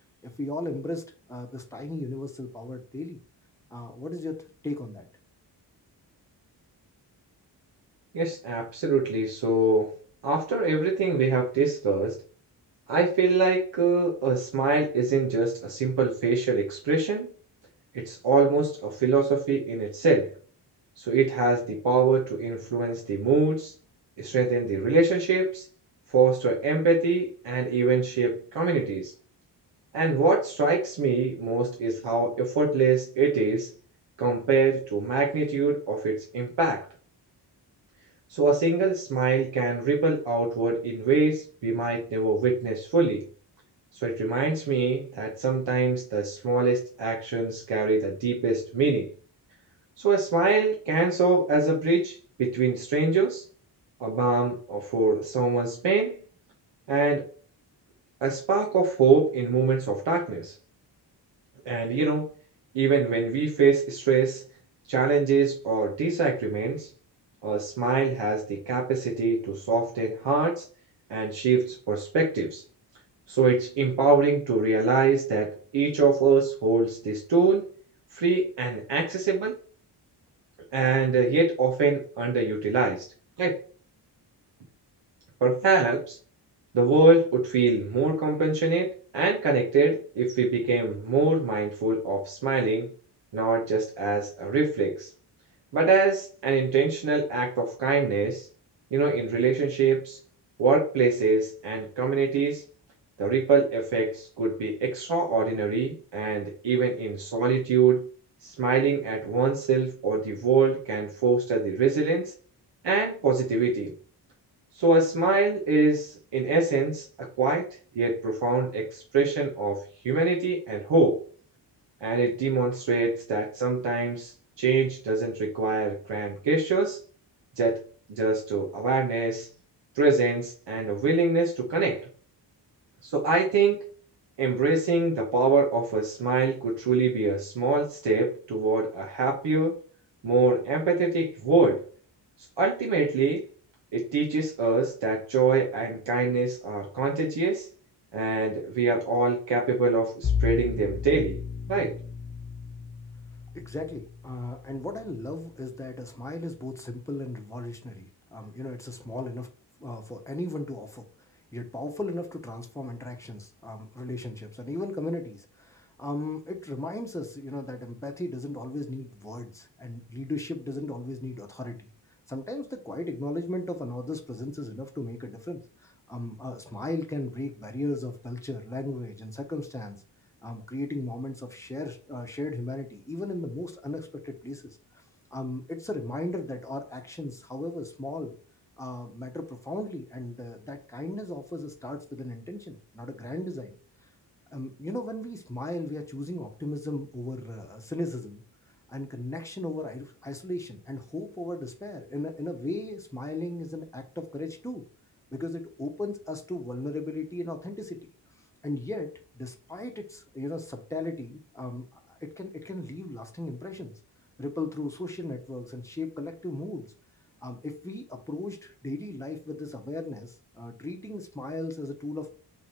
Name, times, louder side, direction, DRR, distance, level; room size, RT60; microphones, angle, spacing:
voice 1, 0.2-1.0 1.3-3.2 3.7-5.1 153.5-159.5 159.8-161.0 161.5-171.9 172.3-180.0 180.4-184.8 185.3-188.3 188.8-193.8 194.5-198.4 198.9-204.8 205.3-208.0 208.6-209.1 209.3-211.8 212.4-213.9 214.4-216.9 217.4-222.3, left 2 dB, 5° left, 2 dB, 1.0 m, -36 dB
voice 2, 8.1-9.9 10.2-12.1 12.9-17.3 17.9-20.3 21.0-23.7 24.2-25.6 26.1-29.1 29.9-33.7 34.2-36.9 38.3-43.2 43.9-49.1 50.0-53.4 54.0-56.1 56.9-57.2 58.2-60.5 61.6-62.3 62.7-64.4 64.9-66.9 67.4-70.6 71.1-72.6 73.3-77.7 78.1-79.5 80.7-83.1 83.4-83.5 85.4-86.2 86.7-88.9 89.1-92.9 93.3-95.1 95.7-98.5 98.9-100.2 100.6-102.6 103.2-108.0 108.4-112.3 112.8-113.9 114.7-117.6 117.9-121.2 122.0-127.0 127.6-127.8 128.1-129.5 129.9-132.1 133.0-133.8 134.4-139.7 140.2-141.8 142.6-143.4 143.9-147.7 148.1-151.4 151.7-151.9, right 4 dB, 80° right, 0 dB, 1.3 m, -24 dB
Bowed string instrument, 150.2-155.3, left 7 dB, 45° left, 1.0 m, -33 dB
6.1 x 3.6 x 4.3 m, 0.42 s
wide cardioid pair, 145°, 43 cm